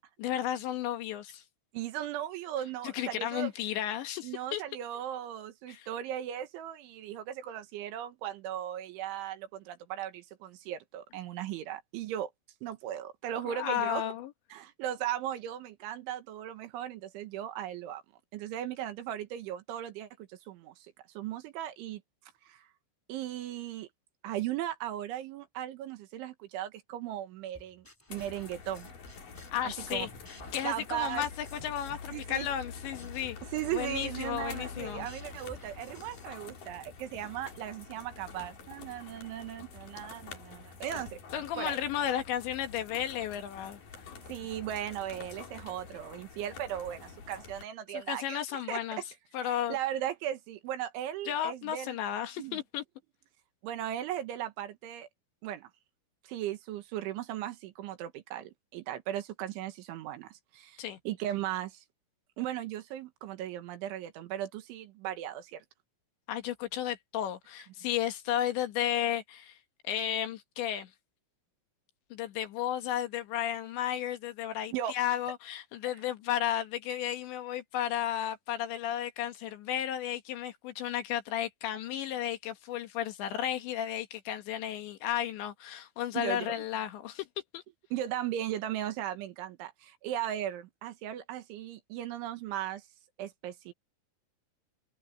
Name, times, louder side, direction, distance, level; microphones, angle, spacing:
voice 1, 0.2-1.4 2.8-4.6 5.7-5.9 13.5-14.3 29.5-33.4 33.7-35.1 41.3-43.8 47.9-49.0 49.3-49.8 51.3-52.8 60.8-61.0 66.3-69.6 69.8-70.9 72.1-87.3 87.5-87.6, left 11 dB, 70° left, 3.6 m, -33 dB
voice 2, 1.7-3.5 4.2-12.3 12.6-14.0 14.5-18.0 18.3-20.7 21.2-22.0 22.5-22.7 23.1-23.9 24.2-28.9 29.6-30.1 30.6-31.2 32.1-32.5 33.5-41.2 41.6-41.8 44.3-48.4 48.7-48.8 49.4-52.0 52.4-52.6 53.6-55.1 55.4-55.7 56.2-61.8 62.4-65.7 74.7-74.9 86.1-86.5 87.9-92.8 93.2-93.7, right 11 dB, 75° right, 3.8 m, -37 dB
sound 1, 27.5-29.7 29.9-32.1 32.3-36.7, left 1 dB, 20° left, 0.5 m, -55 dB
sound 2, 28.1-47.6, left 5 dB, 45° left, 4.7 m, -46 dB
omnidirectional pair, 5.7 m